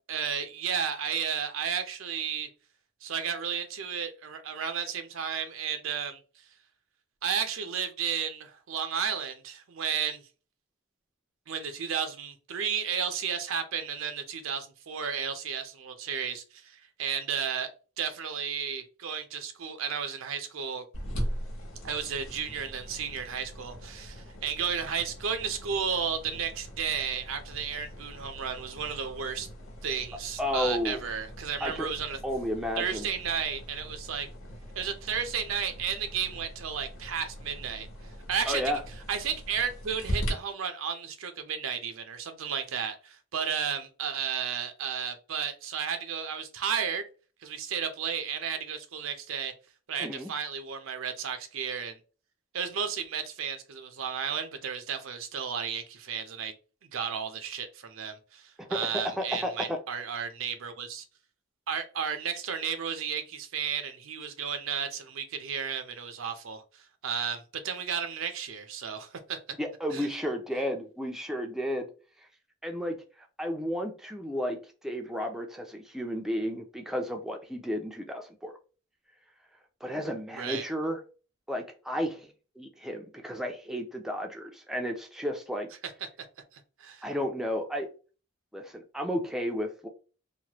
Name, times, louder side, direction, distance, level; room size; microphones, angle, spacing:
voice 1, 0.1-2.5 3.0-6.2 7.2-10.2 11.5-17.7 18.0-20.8 21.8-29.5 29.8-32.2 32.8-34.3 34.8-37.9 38.3-38.6 39.1-47.0 47.4-49.5 49.9-51.9 52.5-56.5 56.9-61.0 61.7-66.6 67.0-69.4 69.9-70.1 80.4-80.6 86.5-87.1, right 7 dB, 80° right, 0.5 m, -33 dB
sound 1, 20.9-40.3, equal, 80° left, 1.0 m, -41 dB
voice 2, 30.4-31.0 31.6-31.9 32.2-33.1 38.5-38.8 50.0-50.3 58.6-59.8 69.6-71.9 72.6-73.0 73.4-74.6 74.8-78.5 79.8-81.0 81.5-85.7 87.0-87.9 88.5-89.9, equal, ahead, 0.4 m, -32 dB
3.1 x 2.2 x 2.8 m
head